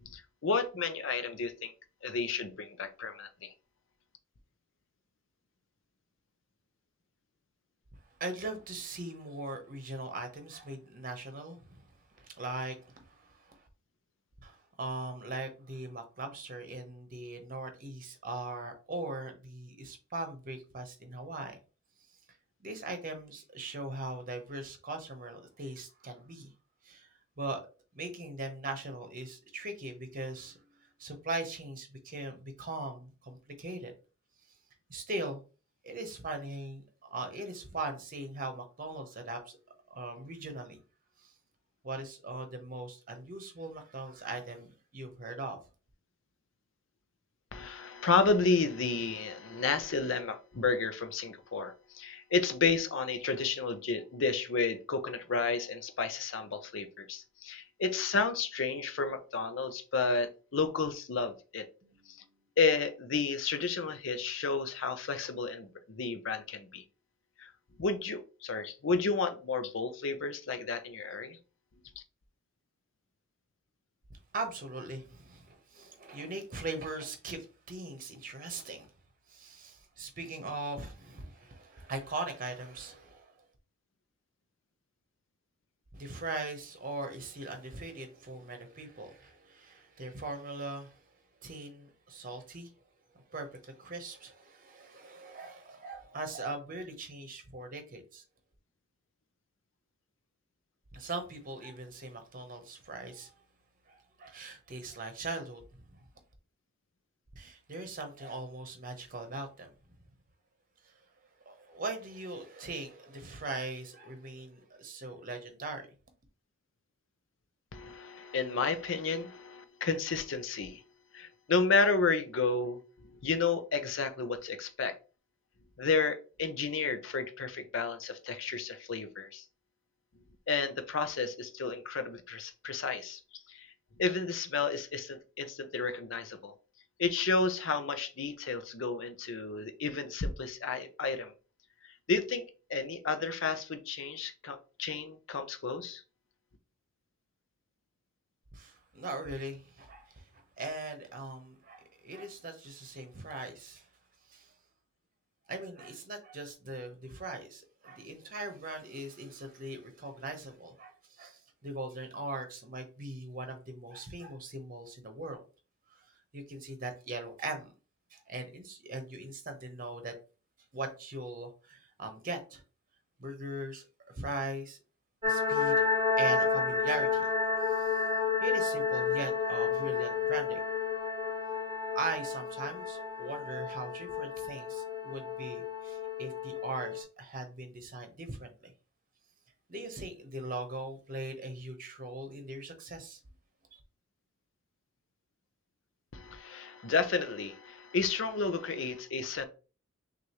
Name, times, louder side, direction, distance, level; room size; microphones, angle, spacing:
voice 1, 0.1-1.7 2.0-3.5 47.5-61.7 62.1-62.2 62.6-66.8 67.4-67.5 67.8-71.4 117.7-120.8 121.1-122.8 123.2-125.0 125.8-129.4 130.5-133.2 133.5-133.7 134.0-136.5 137.0-141.3 142.1-146.0 196.1-199.4, left 4 dB, 70° left, 0.6 m, -31 dB
voice 2, 8.2-11.9 12.1-13.6 14.4-21.6 22.6-26.5 26.8-27.1 27.4-27.6 27.9-30.6 31.0-33.9 34.9-35.4 35.8-39.6 39.9-40.8 41.2-41.3 41.8-44.7 44.9-45.6 61.8-62.3 74.3-78.9 79.3-83.3 85.9-91.0 91.4-92.7 93.1-98.2 100.9-103.3 103.9-106.0 107.3-109.7 110.8-110.9 111.5-115.9 148.5-153.9 154.3-154.5 155.5-165.4 165.9-166.0 166.3-167.7 168.1-170.1 170.7-172.6 173.2-174.8 175.2-175.9 176.2-178.1 178.4-180.6 181.9-188.7 189.7-193.2 193.7-193.8, right 2 dB, 45° right, 0.9 m, -40 dB
sound 1, 175.2-187.0, left 5 dB, 25° right, 1.3 m, -31 dB
6.1 x 2.5 x 3.0 m
head